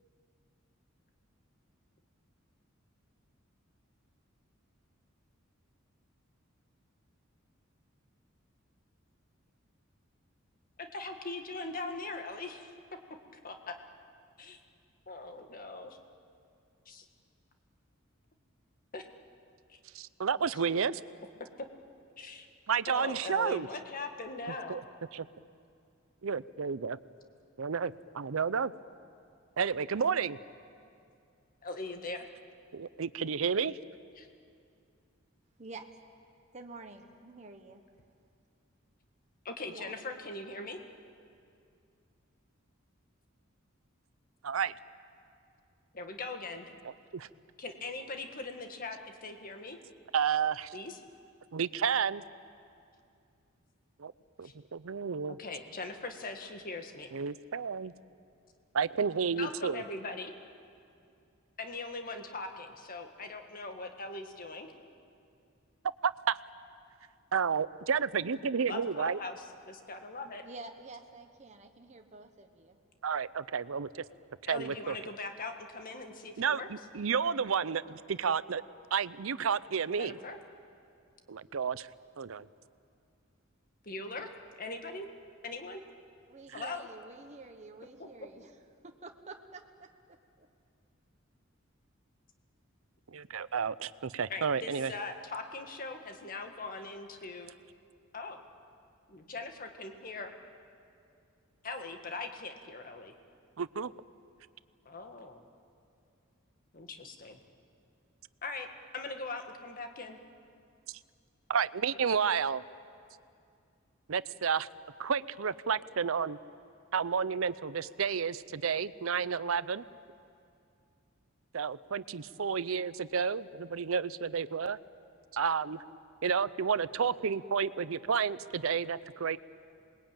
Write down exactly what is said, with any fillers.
What the heck are you doing down there, Ellie? Oh, God. Oh, no. Well, that was weird. My darn show. What happened now? Good. There you go. I know. I don't know. Anyway, good morning. Ellie, you there? Can you hear me? Yes. Good morning. I hear you. Okay, Jennifer, can you hear me? All right. There we go again. Can anybody put in the chat if they hear me? Uh, Please? We can. Okay, Jennifer says she hears me. I can hear you too. Everybody. I'm the only one talking, so I don't know what Ellie's doing. uh, Jennifer, you can hear love me, right? House. Just gotta love it. Yeah, yes, I can. I can hear both of you. All right, okay. Well, we'll just pretend. Ellie, do you want to go back out and come in and see if no, it works? You're the one that you can't. That I you can't hear me. Jennifer? Oh my God! Hold on. Bueller? Anybody? Anyone? We hear Hello? you. We hear you. We hear you. You go out. Okay. All right. All right this, anyway, uh, talking show has now gone into. Oh, Jennifer can hear Ellie, but I can't hear Ellie. Mm-hmm. Oh, interesting. All right, I'm going to go out and come back in. All right. Meanwhile, let's uh, a quick reflection on how monumental this day is today, nine eleven. So twenty-four years ago, everybody knows where they were. Um, you know, if you want a talking point with your clients today, that's a great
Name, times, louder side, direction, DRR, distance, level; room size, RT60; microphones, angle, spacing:
voice 1, 10.8-12.7 13.4-13.7 14.4-14.6 15.1-16.0 16.9-17.1 18.9-19.0 19.7-19.8 22.2-22.5 22.9-24.8 31.6-32.3 34.2-34.3 39.5-40.8 45.9-46.7 47.6-49.8 50.7-51.0 54.4-54.5 55.4-57.1 59.3-60.3 61.6-64.7 68.7-70.4 74.5-76.7 80.0-80.4 83.8-84.3 84.6-85.1 85.4-85.8 86.5-86.9 88.0-88.1 94.3-97.5 98.1-98.4 99.1-100.3 101.6-103.1 104.9-105.4 106.7-107.4 108.4-108.7 108.9-110.2, left 3 dB, 45° left, 5 dB, 1.7 m, -41 dB
voice 2, 19.9-21.0 22.7-23.7 24.7-24.8 25.1-25.3 26.2-27.0 27.6-28.7 29.6-30.4 32.7-33.8 44.4-44.7 47.1-47.3 50.1-50.7 51.5-52.2 54.0-54.1 54.4-55.4 57.1-57.9 58.7-59.8 66.0-66.4 67.3-69.2 73.0-74.0 74.4-74.9 76.4-78.6 78.9-80.2 81.3-81.9 82.2-82.5 93.1-94.9 103.6-103.9 111.5-112.6 114.1-114.7 115.0-116.4 116.9-119.9 121.5-124.8 125.3-125.8 126.2-129.4, right 6 dB, 80° right, 17 dB, 0.6 m, -31 dB
voice 3, 36.5-37.8 39.6-39.9 70.4-72.8 86.3-88.5 88.8-90.5, right 3 dB, 35° right, 4 dB, 1.2 m, -49 dB
27.5 x 20.5 x 8.9 m, 2.4 s
head